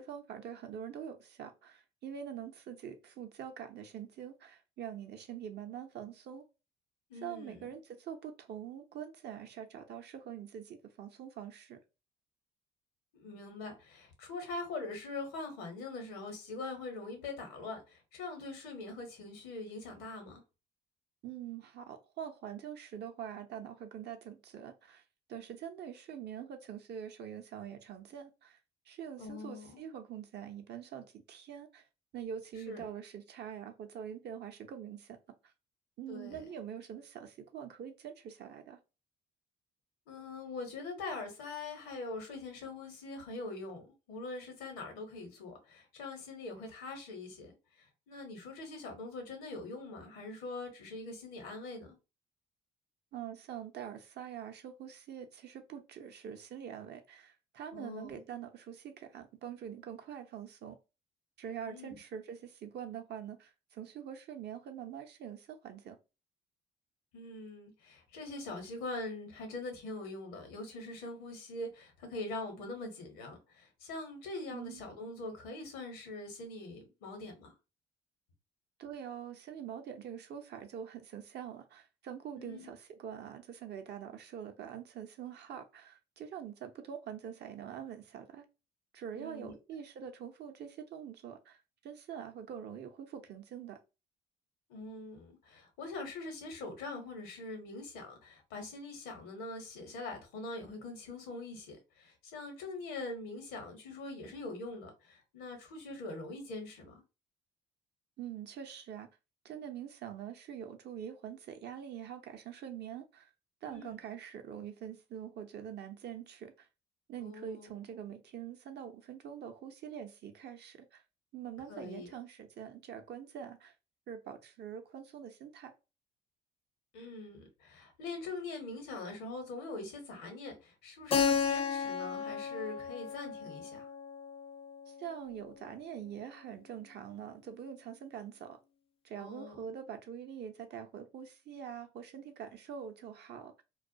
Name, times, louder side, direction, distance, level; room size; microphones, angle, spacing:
voice 1, 0.0-6.4 7.2-11.8 21.2-25.0 25.3-28.6 28.9-31.8 32.1-35.2 36.0-38.8 53.1-60.8 61.4-66.0 74.5-74.8 78.8-88.4 88.9-93.8 108.2-109.1 109.4-113.3 113.6-116.7 117.1-121.0 121.3-123.7 124.1-125.7 134.9-138.6 139.0-143.6, right 8 dB, 55° right, 0.6 m, -44 dB
voice 2, 7.1-7.8 13.1-20.4 29.2-29.8 32.7-32.9 36.1-36.4 40.1-52.0 57.7-58.2 61.7-62.0 67.1-77.5 82.3-82.7 89.1-89.5 94.7-107.0 113.7-113.9 117.2-117.7 121.7-122.1 126.9-133.9 139.2-139.6, left 2 dB, 80° left, 0.9 m, -43 dB
Keyboard (musical), 131.1-135.7, left 6 dB, 30° left, 0.3 m, -34 dB
2.3 x 2.1 x 2.5 m
hypercardioid pair, 60°, 21 cm